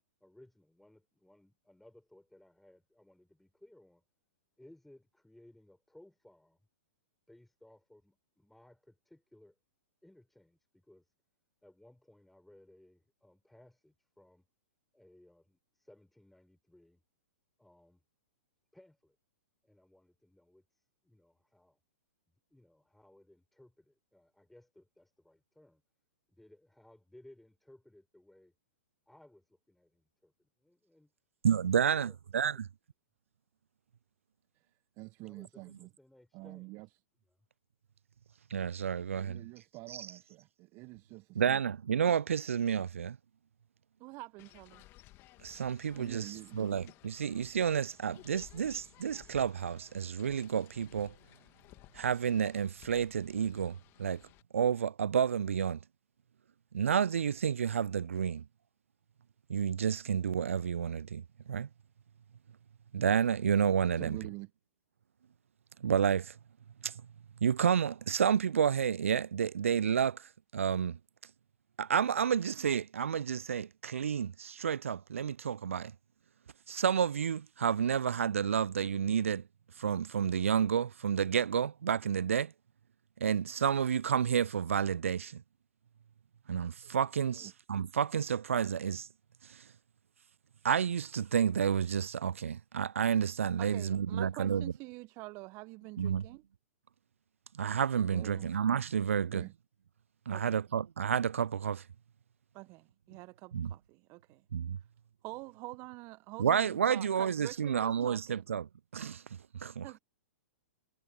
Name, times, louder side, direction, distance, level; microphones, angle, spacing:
voice 1, 0.2-4.0 4.6-6.6 7.3-9.6 10.0-11.1 11.6-14.5 14.9-17.0 17.6-18.0 18.7-19.2 19.6-21.8 22.3-25.8 26.3-28.5 29.1-31.1 31.5-32.5 35.2-36.9 37.2-37.5, left 1 dB, 5° left, 6.0 m, -61 dB
voice 2, 31.4-32.6 38.5-39.5 39.9-40.1 41.3-43.2 45.4-51.1 51.9-54.2 54.5-55.8 56.7-58.4 59.5-61.7 62.9-64.2 65.8-66.4 66.8-66.9 67.4-71.0 71.8-75.9 76.7-79.4 79.8-82.5 83.2-85.4 86.5-89.1 89.5-89.6 90.6-94.7 96.0-96.3 97.5-99.5 100.3-101.8 103.5-103.7 104.5-104.8 106.4-109.2 109.6-109.9, right 8 dB, 70° right, 0.5 m, -30 dB
voice 3, 35.0-35.9 36.3-36.9 39.2-41.4 44.0-44.8 45.9-46.6 64.0-64.5 87.3-87.5 93.6-96.4 98.1-98.5 99.3-99.5 100.3-100.6 102.5-104.4 105.2-108.4 109.8-110.0, right 24 dB, 35° right, 1.3 m, -46 dB
sound 1, 44.4-54.4, left 18 dB, 30° left, 2.5 m, -58 dB
figure-of-eight pair, 110°, 7 cm